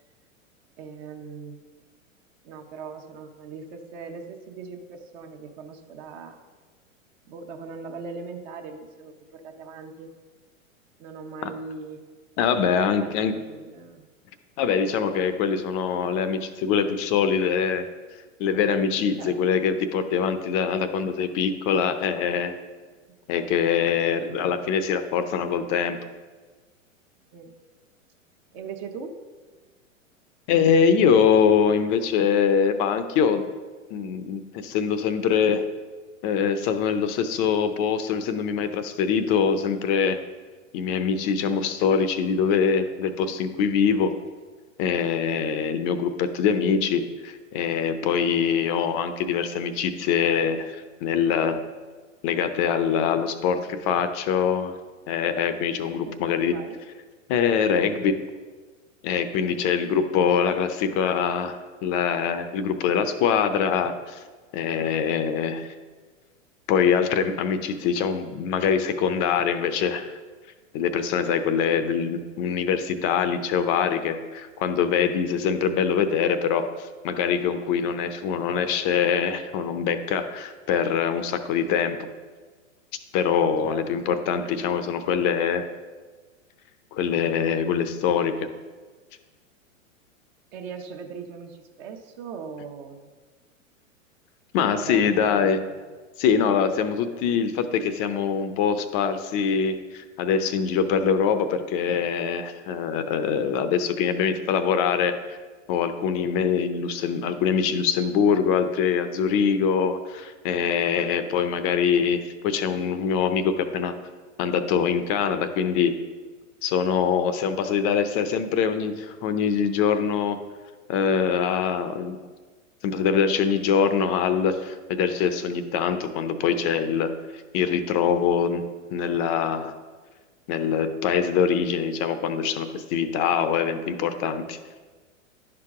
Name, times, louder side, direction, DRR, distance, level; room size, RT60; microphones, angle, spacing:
voice 1, 0.8-1.6 2.4-6.4 7.2-10.1 11.0-12.0 12.8-14.1 19.2-19.4 24.1-24.7 27.3-27.5 28.5-29.2 56.1-56.8 59.4-59.9 83.6-83.8 84.1-84.2 90.5-93.1 94.6-95.9, right 5 dB, 45° right, 4 dB, 1.0 m, -40 dB
voice 2, 12.4-13.3 14.6-17.9 18.4-22.6 23.3-26.0 30.5-33.4 33.9-35.7 36.2-40.2 40.7-44.1 44.8-51.6 52.2-54.8 55.1-56.5 57.3-58.2 59.0-64.2 64.5-65.7 66.7-70.1 70.7-82.0 83.1-85.7 86.9-88.5 94.5-95.6 96.2-105.4 105.7-113.9 114.4-115.9 116.6-120.4 120.9-122.2 122.8-127.1 127.5-128.6 128.9-129.7 130.5-134.6, left 7 dB, 35° left, 10 dB, 0.6 m, -23 dB
11.0 x 4.8 x 3.6 m, 1.4 s
hypercardioid pair, 110°, 40 cm